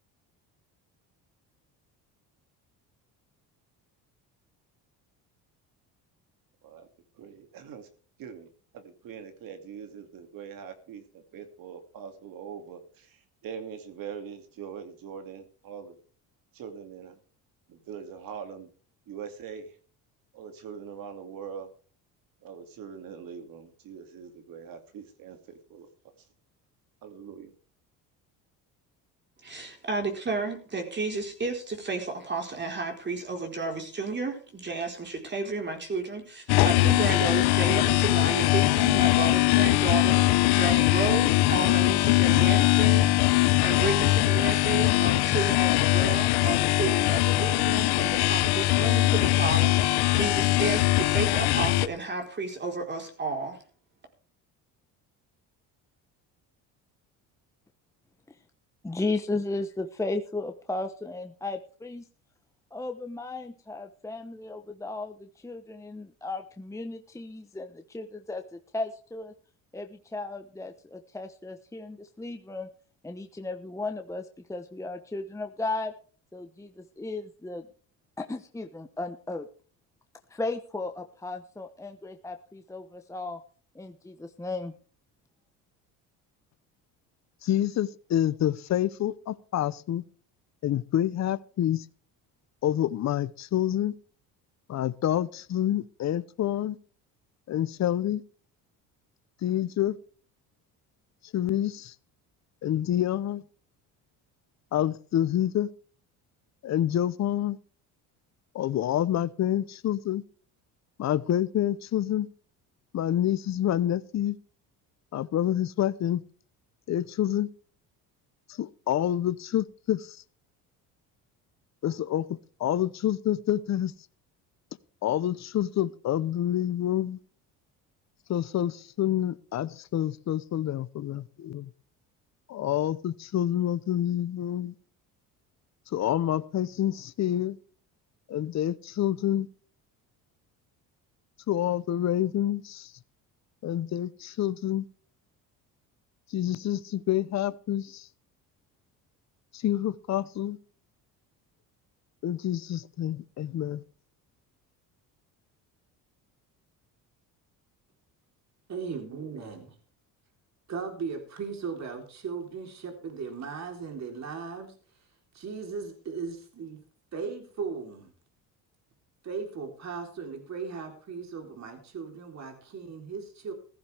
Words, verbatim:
Uh, decree, excuse me, I decree and declare Jesus is the great high priest and faithful apostle over Damien, Shavarius, George, Jordan, all the children in the village of Harlem, U S A, all the children around the world, all the children in the living room. Jesus is the great high priest and faithful apostle. Hallelujah. I declare that Jesus is the faithful apostle and high priest over Jarvis Junior, Jasmine Shatavia, my children, my two granddaughters, Jay and Jelani, my daughter's granddaughter, Jamie Rose, all the nieces and nephews, and Bridget and nephews, my children of the world, all the children of the living room, from the top of this room to the bottom. Jesus is the faithful apostle and high priest over us all. Jesus is the faithful apostle and high priest over my entire family, over the, all the children in our communities and the children that's attached to us, every child that's attached to us here in this lead room, and each and every one of us, because we are children of God. So Jesus is the excuse me, a, a faithful apostle and great high priest over us all, in Jesus' name. Jesus is the faithful apostle and great high priest over my children, my adult children, Antoine and Shelly, Deidre, Sharice, and Dion, Alex Davida, and Jovan, over all my grandchildren, my great-grandchildren, my nieces, my nephew, my brother, his wife, and their children, to all the children, all, all the children that all the children of the living room. So, so soon, I just slow, slow, slow down for that. All the children of the living room, to all my patients here and their children, to all the ravens and their children. Jesus is the great high priest, chief apostle. In Jesus' name, amen. Amen. God be a priest over our children, shepherd their minds and their lives. Jesus is the faithful, faithful apostle and the great high priest over my children, Joaquin, his children,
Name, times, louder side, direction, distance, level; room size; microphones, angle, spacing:
voice 1, 7.2-7.9 8.2-16.0 16.5-17.2 17.7-18.7 19.1-19.7 20.3-21.7 22.4-25.9 27.0-27.5, right 7 dB, 60° right, 2.7 m, -42 dB
voice 2, 29.4-53.6, right 3 dB, 30° right, 4.4 m, -32 dB
sound 1, 36.5-51.9, left 17 dB, 80° left, 0.9 m, -22 dB
voice 3, 58.8-62.1 62.7-69.3 69.7-72.7 73.0-75.9 76.3-77.7 78.2-79.5 80.3-83.4 83.7-84.7, left 2 dB, 10° left, 1.0 m, -35 dB
voice 4, 87.4-90.0 90.6-91.8 92.6-93.9 94.7-96.8 97.5-98.2 99.4-100.0 101.3-101.9 102.6-103.4 104.7-105.7 106.6-107.6 108.5-110.2 111.0-112.3 112.9-114.4 115.1-116.2 116.9-117.5 118.6-120.2 121.8-123.9 125.0-127.2 128.3-131.7 132.5-134.7 135.9-137.6 138.3-139.5 141.5-142.9 143.6-144.8 146.3-148.1 149.5-150.6 152.2-153.8, left 11 dB, 45° left, 0.9 m, -27 dB
voice 5, 158.7-159.8 160.7-165.1 165.3-166.8 167.1-168.1 169.2-173.5, right 5 dB, 45° right, 3.9 m, -37 dB
15.5 x 14.5 x 3.5 m
cardioid pair, 105°, 38 cm